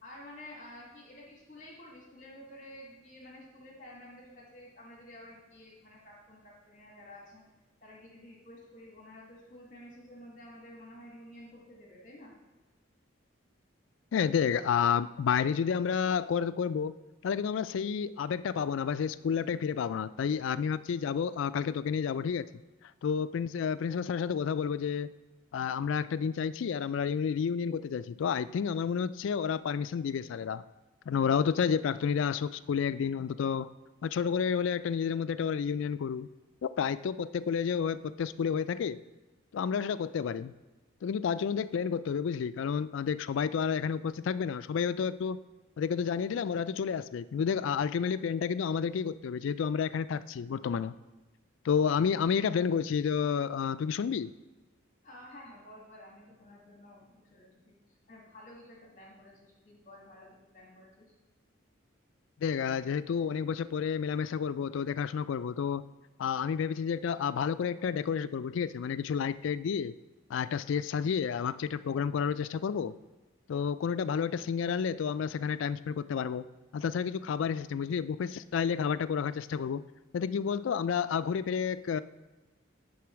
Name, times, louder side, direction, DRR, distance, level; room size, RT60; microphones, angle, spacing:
voice 1, 0.0-7.4 7.8-12.3 55.0-61.1, left 1 dB, 40° left, -3 dB, 2.0 m, -51 dB
voice 2, 14.1-16.9 17.2-22.5 22.8-25.1 25.5-30.6 31.1-33.7 34.0-36.3 36.6-39.0 39.5-40.5 41.0-45.4 45.8-50.9 51.6-54.3 62.4-65.8 66.2-69.9 70.3-72.9 73.5-76.5 76.7-79.8 80.1-82.0, left 7 dB, 75° left, 15 dB, 0.3 m, -30 dB
9.5 x 3.8 x 5.9 m, 1.2 s
head